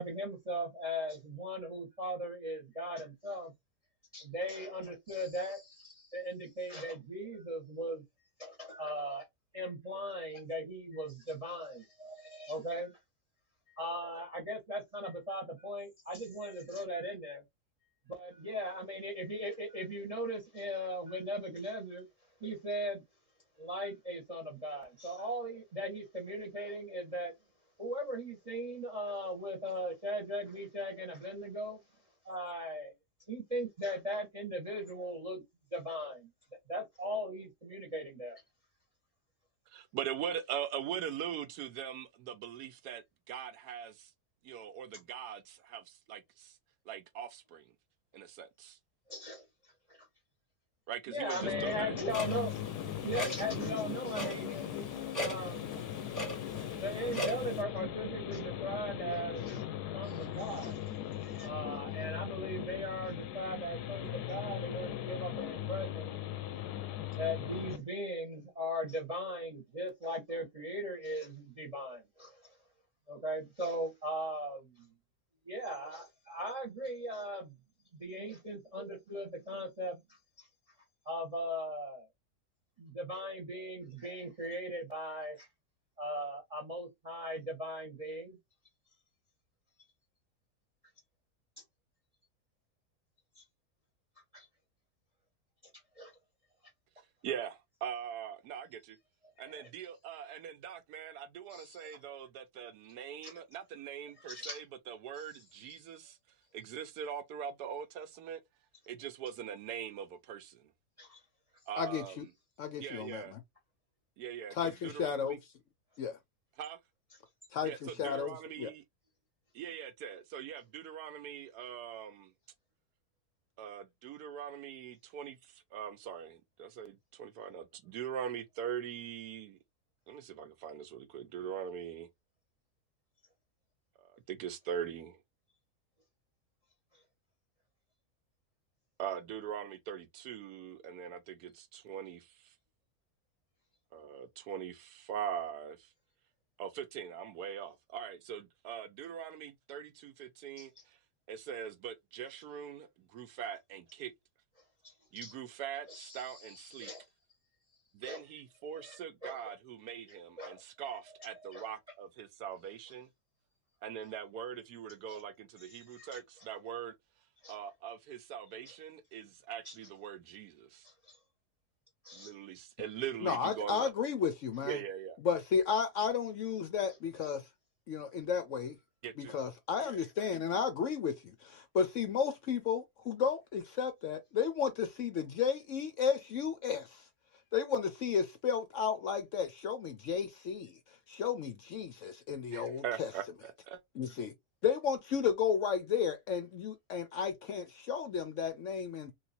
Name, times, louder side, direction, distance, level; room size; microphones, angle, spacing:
voice 1, 0.0-3.5 4.1-8.0 8.4-9.2 9.5-12.9 13.8-17.4 18.1-22.1 22.4-23.0 23.6-27.3 27.8-31.8 32.2-32.9 33.3-35.4 35.7-36.3 36.7-38.4 49.1-49.4 49.9-50.0 51.1-52.7 53.0-54.8 55.2-56.2 56.7-59.6 59.9-60.9 61.2-66.1 67.1-72.5 73.1-74.9 75.4-77.6 77.9-80.0 80.4-80.5 81.0-82.0 82.8-85.5 86.0-88.4 93.4-93.5 94.3-94.5 96.0-96.1 99.6-99.7 101.5-102.0 103.2-103.3 104.3-104.6 105.2-105.3 105.6-105.8 111.0-111.2 150.6-150.7 154.8-154.9 155.2-155.3 155.9-157.0 158.0-158.2 158.8-159.4 160.4-160.6 161.5-161.7 165.1-165.2 165.6-166.2 167.4-167.5 168.6-168.7 169.6-169.7 170.8-171.2 172.0-172.3, equal, 25° right, 1.0 m, -39 dB
voice 2, 39.7-44.1 44.4-46.6 46.9-47.7 48.1-48.8 50.9-52.0 97.2-99.0 99.4-106.2 106.5-108.4 108.9-110.7 111.7-112.3 112.8-113.3 114.2-115.4 116.6-116.8 117.6-118.8 119.5-122.3 123.6-129.6 130.1-132.1 134.0-135.2 139.0-142.5 143.9-145.9 146.6-151.0 151.3-154.1 155.1-156.9 157.9-163.1 163.8-166.9 167.5-170.9 172.1-173.9 174.6-175.2 179.0-179.3 192.5-193.8, right 9 dB, 80° right, 1.2 m, -42 dB
sound 1, 51.4-67.8, left 12 dB, 90° left, 1.1 m, -39 dB
Clock, 52.1-57.6, left 1 dB, 15° left, 1.1 m, -40 dB
voice 3, 111.8-112.2 112.6-113.4 114.5-115.4 116.0-116.2 117.5-118.7 173.2-174.8 175.2-177.5 177.9-178.8 179.2-187.0 187.5-190.7 191.1-193.1 194.0-194.3 194.6-199.1, left 7 dB, 65° left, 0.8 m, -33 dB
3.2 x 2.9 x 2.6 m
omnidirectional pair, 1.7 m